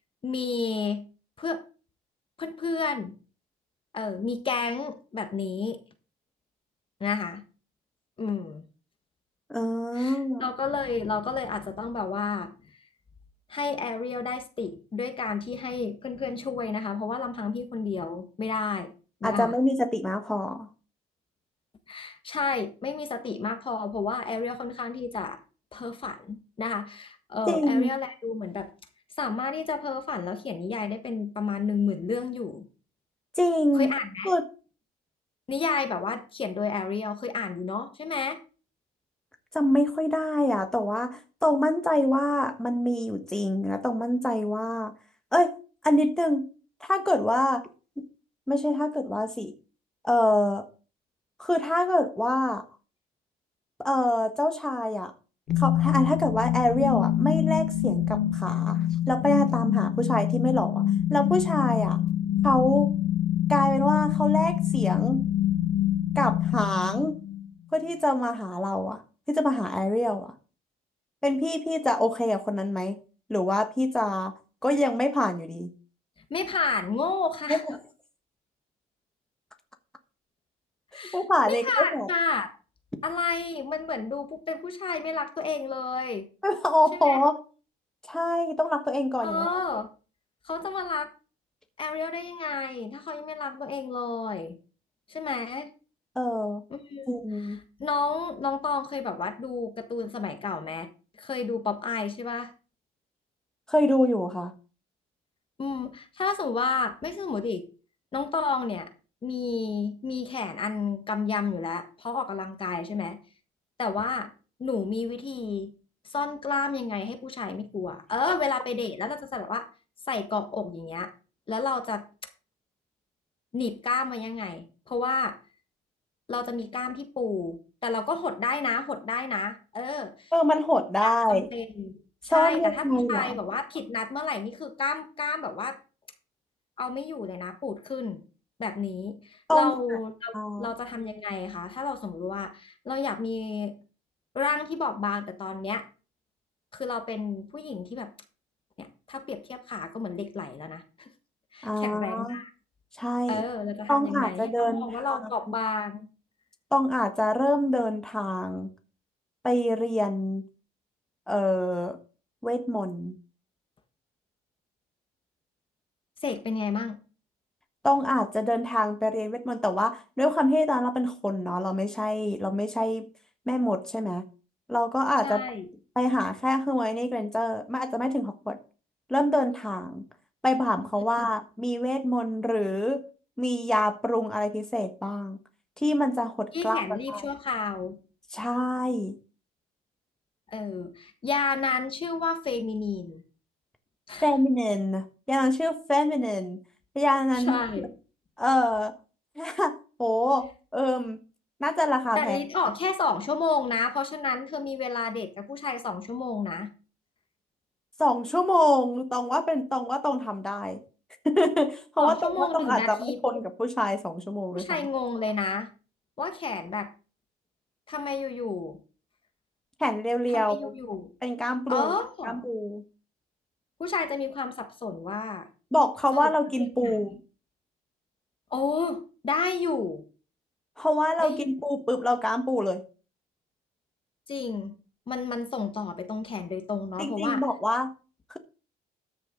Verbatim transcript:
มีเพื่อนเพื่อนๆเออมีแก๊งแบบนี้นะคะอืมอ๋อเราก็เลยเราก็เลยอาจจะต้องแบบว่าให้แอเรียลได้สติด้วยการที่ให้เพื่อนๆช่วยนะคะเพราะว่าลำพังพี่คนเดียวไม่ได้อาจจะนะคะ ไม่มีสติมากพอใช่ไม่มีสติมากพอเพราะว่าแอเรียลค่อนข้างที่จะเพ้อฝันนะคะเอ่อจริงแอเรียลแลดูเหมือนแบบสามารถที่จะเพ้อฝันแล้วเขียนนิยายได้เป็นประมาณหนึ่งหมื่นเรื่องอยู่จริงเคยอ่านไหมคือนิยายแบบว่าเขียนโดยแอเรียลเคยอ่านอยู่เนาะใช่ไหมจำไม่ค่อยได้อะแต่ว่าตรงมั่นใจว่ามันมีอยู่จริงแล้วตรงมั่นใจว่าเอ้ยอันนิดนึงถ้าเกิดว่าไม่ใช่ถ้าเกิดว่าสิเออคือถ้าเกิดว่าเออเจ้าชายอะเขาถ้าถ้าเกิดว่าแอเรียลอะไม่แลกเสียงกับขาแล้วไปตามหาผู้ชายที่ไม่หล่อแล้วผู้ชายอะเขากลายเป็นว่าเขาแลกเสียงกับหางเพื่อที่จะมาหาเราอะที่จะมาหาแอเรียลอะเป็นพี่พี่จะโอเคกับคนนั้นไหมหรือว่าพี่จะก็ยังไม่ผ่านอยู่ดีไม่ผ่านโง่ค่ะ ไม่ผ่านไม่ผ่านเลยก็ไม่ผ่าไม่ผ่านนค่ะอะไรมันเหมือนดูปุ๊บเป็นผู้ชายไม่รักตัวเองเลยไม่ผ่านโอ้โหใช่ไหม ใช่ต้องรักตัวเองก่อนเอย่างแรกออเขาจะมารักแอเรียลได้ยังไงถ้าเขายังไม่รักตัวเองเลยใช่ไหมเอออืมจริงน้องน้องตองเคยแบบว่าดูการ์ตูนสมัยเก่าไหมเคยดูป๊อปอายใช่ปะเคยดูอยู่ค่ะอืมถ้าสมมติว่าไม่สมมติดิน้องตองเนี่ยมีมีแขนอันกำยำอยู่แล้วเพราะออกกำลังกายใช่ไหมแต่ว่าหนูมีวิธีซ่อนกล้ามยังไงให้ผู้ชายไม่กลัวเออเวลาไปเดทแล้วเราจะใส่แบบว่าใส่เกาะอกอย่างเงี้ยแล้วเราจะ หนีบกล้ามมายังไง เพราะว่าเราจะมีกล้ามที่ปูแต่เราก็หดได้นะหดได้นะเออเออมันหดได้จำเป็นใช่ซ่อนแต่ถ้าผู้ชายังไงเหรอยแบบว่าผิดนัดเมื่อไหร่นี่คือกล้ามกล้ามแบบว่าเอาไม่อยู่เลยนะปูดขึ้นแบบนี้เราต้องหัดเราเอาเราจะทำยังไงคะถ้าเราสมมติว่าเราอยากมีร่างที่บอบบางแต่ตอนเนี้ยคือเราเป็นผู้หญิงที่แบบเนี่ยถ้าเปรียบเทียบขาก็เหมือนเหล็กไหลแล้วนะ อ่ แข็งแรงมาากใช่เออเราจะต้องทำยังไงอาจจะเดิให้เขานทา มองว่าเราเปราะบางต้องอาจจะเริ่มเดินทางไปเรียนเอ่อเวทมนต์เสกเป็นไงมั่งต้องอาจจะเดินทางไปเรียนเวทมนต์แต่ว่าด้วยความที่ตอนเราเป็นคนเนาะเราไม่ใช่เราไม่ใช่แม่มดใช่ไหมเราก็อาจจะใช่ไปหาแค่เฮอร์ไมโอนี่เกรนเจอร์มันอาจจะไม่ถึงฮอกวอตส์เริ่มเดินทางไปถามเขาว่ามีเวทมนต์หรือมียาปรุงอะไรพิเศษบ้างที่มันจะหดกล้าที่แขนมได้รีบชั่วคราวใช่เออยานั้นชื่อว่าเฟมินีน feminine ยานั้นชื่อ feminine ยานั้นใช่เออโหเอิมน่าจะราคาแต่แพง นี้ออกแค่สองชั่วโมงนะเพราะฉะนั้นเธอมีเวลาเดทกับผู้ชายสองชั่วโมงนะสองชั่วโมงตรงว่าเป็นตรงว่าตรงทำได้เพราะสองว่าตรงว่าตรงชั่วโมงหนึ่งอาจจะไม่นาทีปุ๊บทนกับผู้ชายสองชั่วโมงด้วยซ้ผู้ชายงงเลยนะว่าแขนแบบทำไมอยู่ำแขนเรีๆทำไมยวอยู่ๆเป็นกล้ามๆเอปูอกล้ามปูผู้ชายจะมีความสับสนว่าบอกเขาว่าเราสรุปคือกินปู เป็นไงโอ้ได้อยู่เพราะว่าเราได้อยู่ กินปูปุ๊บเรากล้ามปูเลยจริงมันมันส่งต่อไปตรงแขนโดยตรงจเนาะเพราะว่าริงๆบอกว่า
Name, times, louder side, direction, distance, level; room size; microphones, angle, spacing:
voice 1, 0.2-1.0 1.4-1.6 2.4-3.1 3.9-5.8 7.0-7.4 8.2-8.6 9.9-12.5 13.5-18.9 19.2-19.6 21.9-25.4 25.7-28.7 29.2-32.7 33.7-34.3 35.5-38.4 76.3-77.6 80.9-82.5 83.0-86.3 86.9-87.2 89.2-89.9 90.4-91.1 91.8-94.6 95.1-95.7 96.7-100.9 101.2-102.5 105.6-107.6 108.1-108.9 109.2-113.2 113.8-114.3 114.6-115.7 116.1-119.7 120.1-121.1 121.5-122.0 123.5-125.4 126.3-130.3 131.0-132.0 132.2-135.8 136.8-138.2 138.6-143.7 144.3-145.8 146.7-148.1 148.8-151.1 151.5-152.5 153.3-156.1 166.2-167.0 175.2-175.7 181.2-181.3 186.5-188.0 190.5-193.2 194.1-194.3 197.3-197.9 202.1-206.7 212.0-213.2 214.5-215.7 216.2-216.9 217.9-218.8 220.3-221.1 221.7-222.4 223.8-225.5 226.1-226.3 226.6-226.9 228.5-230.0 231.2-231.5 234.3-234.7 235.1-237.4, left 5 dB, 30° left, 1.4 m, -31 dB
voice 2, 9.5-10.5 19.2-20.7 27.5-27.9 33.4-33.9 34.2-34.4 39.5-44.9 45.3-45.5 45.8-46.5 46.8-47.7 48.0-48.1 48.5-49.5 50.0-50.6 51.4-52.6 53.8-55.1 55.6-58.8 59.1-60.8 61.1-62.0 62.4-62.9 63.5-65.2 66.1-67.2 67.7-69.0 69.3-70.3 71.2-73.0 73.3-74.3 74.6-75.7 77.5-77.8 81.1-82.1 86.4-87.4 88.1-89.5 96.1-96.6 97.1-97.6 103.7-104.5 130.3-131.5 132.3-133.4 139.5-139.7 140.3-140.7 151.6-152.4 153.0-153.4 153.9-155.2 156.7-158.7 159.4-160.4 161.3-162.0 162.4-163.1 167.8-173.0 173.5-174.2 174.7-175.4 176.0-178.6 179.1-180.0 180.4-183.0 183.4-185.4 185.8-187.2 188.3-189.1 194.2-196.6 196.9-197.6 198.4-198.9 199.4-201.2 201.6-202.4 208.0-210.8 211.2-214.6 219.8-220.7 221.2-221.9 222.2-222.8 225.7-227.1 230.8-232.8 237.0-237.9 238.3-238.4, left 1 dB, 5° left, 1.3 m, -25 dB
sound 1, 55.5-67.5, left 12 dB, 70° left, 0.8 m, -25 dB
13.5 x 6.6 x 3.8 m
cardioid pair, 110°, 17 cm